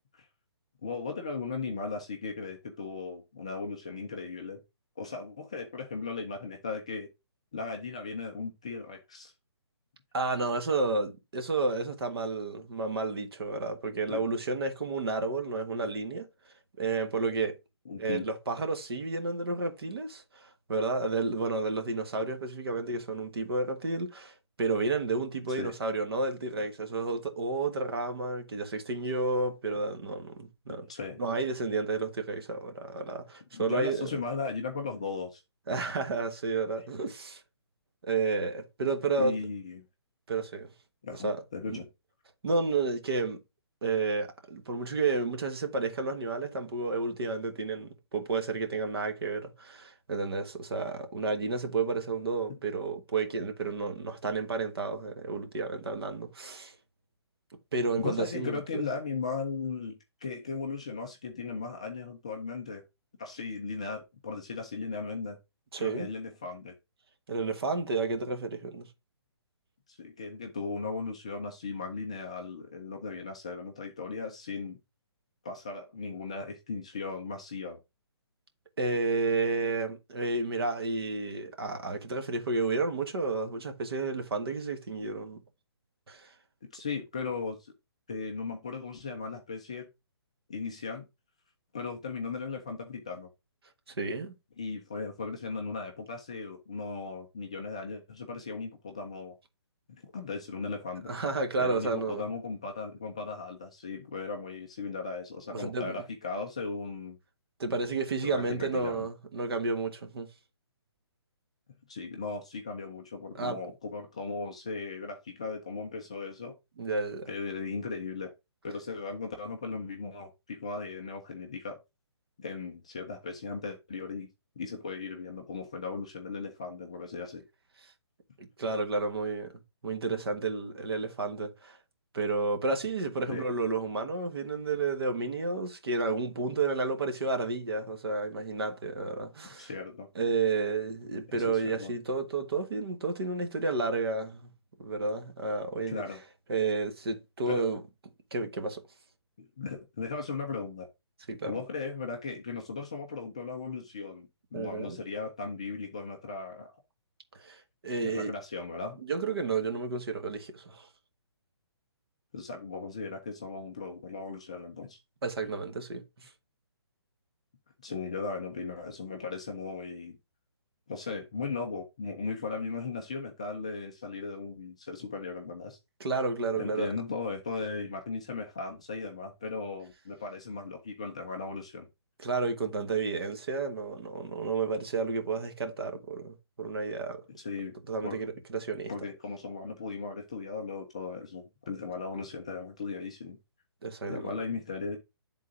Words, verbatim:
¿Vos, vos tenés algún animal así que crees que tuvo una evolución increíble? O sea, vos crees, por ejemplo, la imagen esta de que la gallina viene de un T-Rex. Ah, no, eso, eso, eso está mal, ma- mal dicho, ¿verdad? Porque la evolución es como un árbol, no es una línea. Eh, por lo que eh, Ujú. los pájaros sí vienen de los reptiles, ¿verdad? Del, bueno, de los dinosaurios específicamente, que son un tipo de reptil, pero vienen de un tipo de Sí. dinosaurio, no del T-Rex. Eso es ot- otra rama que ya se extinguió, pero no, no, no, Sí. no hay descendientes de los T-Rex ahora, ¿verdad? Solo Yo le hay... asocio más a la gallina con los dodos. Sí, ¿verdad? Eh, pero, pero Y... Pero sí, o Ajá, sea, te escucho. no, no, es que eh, por mucho que muchas veces se parezcan los animales, tampoco evolutivamente tienen, pu- puede ser que tengan nada que ver, ¿entendés? O sea, una gallina se puede parecer a un dodo, pero puede que, pero no, no están emparentados eh, evolutivamente hablando. Pero en Vos cuanto a sabés que creo que el similitudes, animal que, que evolucionó, así que tiene más años actualmente, así, lineal, por decir así linealmente, creo que es sí, el elefante. el elefante, ¿a qué te refieres, Jonas? Sí, que, que tuvo una evolución así más lineal en lo que viene a ser nuestra historia sin pasar ninguna extinción masiva. Eh, eh, mira, y ¿a, a qué te referís? Porque hubieron muchos, muchas especies de elefantes que se extinguieron. Sí, pero eh, no me acuerdo cómo se llama la especie inicial, pero terminó en el elefante africano. Sí. Y fue, fue creciendo en una época hace unos millones de años. Se parecía a un hipopótamo antes de ser un elefante. Ah, Era claro, o un sea, no. hipopótamo con patas, con patas altas, sí, pues era muy similar a eso. O sea, O sea, como te, está graficado según te parece que su físicamente característica no, física. no cambió mucho. Ujú. Sí, no, sí cambió mucho por Ah, cómo, cómo, cómo se grafica de cómo empezó eso. ya, ya, ya. Es increíble. Pero se va encontrando con los mismos tipos de A D N o genética en ciertas especies anteriores y, y se puede ir viendo cómo fue la evolución del elefante, por decir así. Claro, claro, muy, muy interesante el, el elefante. Pero, pero así, si, por ejemplo, Sí. lo- los humanos vienen de, de homínidos que en algún punto eran algo parecido a ardillas, o sea, imagínate, ¿verdad? Cierto, Eh, eso es pero y así, cierto. todo, todo, todos tienen, todos tienen una historia larga, ¿verdad? Ah, hoy en día. Claro, Eh, se- pero tú- ¿qué, qué pasó? de- déjame hacer una pregunta. Sí, claro. ¿Vos crees, verdad, que, que nosotros somos producto de la evolución? No, no Ujú. sería tan bíblico nuestra, nuestra Eh, creación, ¿verdad? yo creo que no, yo no me considero religioso. O sea, vos consideras que somos un producto de la evolución, entonces. Exactamente, sí. Sí, yo también opino eso, me parece muy, no sé, muy loco, muy, muy fuera de mi imaginación estar de salir de un ser superior, ¿entendés? Claro, claro, Entiendo claro. todo esto de imagen y semejanza y demás, pero me parece más lógico el tema de la evolución. Claro, y con tanta evidencia, no, no, no, no me parece algo que puedas descartar por, por una idea Sí, totalmente por, cre- creacionista. porque como somos no pudimos haber estudiado luego todo eso. El tema de la evolución tenemos estudiadísimo. Exactamente. Igual hay misterios,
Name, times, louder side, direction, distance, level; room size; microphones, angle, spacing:
voice 1, 0.8-4.6 5.0-7.1 7.5-9.3 14.1-14.2 17.9-18.3 25.4-25.7 30.9-31.2 33.5-35.4 39.2-39.8 41.0-41.9 57.9-62.8 63.2-65.4 65.8-66.7 69.9-74.8 75.4-77.8 86.7-87.7 88.1-89.9 90.5-91.0 91.7-93.3 94.6-99.4 99.9-101.1 101.6-107.2 108.2-109.0 111.9-116.6 117.3-118.3 118.6-121.8 122.4-124.3 124.6-127.4 133.3-133.5 139.4-140.1 141.3-141.9 145.9-146.2 147.5-147.6 149.6-150.9 151.5-156.7 158.0-159.0 162.3-165.0 167.8-170.2 170.9-175.8 176.6-181.9 187.4-187.8 188.0-188.2 188.9-193.4 194.1-195.0, left 4 dB, 15° left, 0.3 m, -37 dB
voice 2, 10.1-16.3 16.8-17.6 18.0-30.9 31.2-34.2 35.7-37.4 38.1-39.4 40.3-40.7 41.1-41.4 41.7-41.8 42.4-43.4 43.8-56.7 57.7-58.8 65.7-66.1 67.3-68.9 78.8-85.4 86.1-86.3 93.9-94.3 101.1-102.2 105.5-105.9 107.6-110.3 113.3-113.6 116.8-117.3 128.4-129.5 129.8-131.8 132.1-139.7 140.1-144.5 144.8-146.0 146.5-147.8 148.3-148.8 151.3-151.6 154.5-155.0 157.3-158.3 159.0-160.9 165.2-166.3 176.0-176.9 182.2-187.2 187.9-188.9 193.8-194.4, right 3 dB, 65° right, 1.2 m, -31 dB
11.0 x 3.7 x 2.4 m
hypercardioid pair, 175°, 14 cm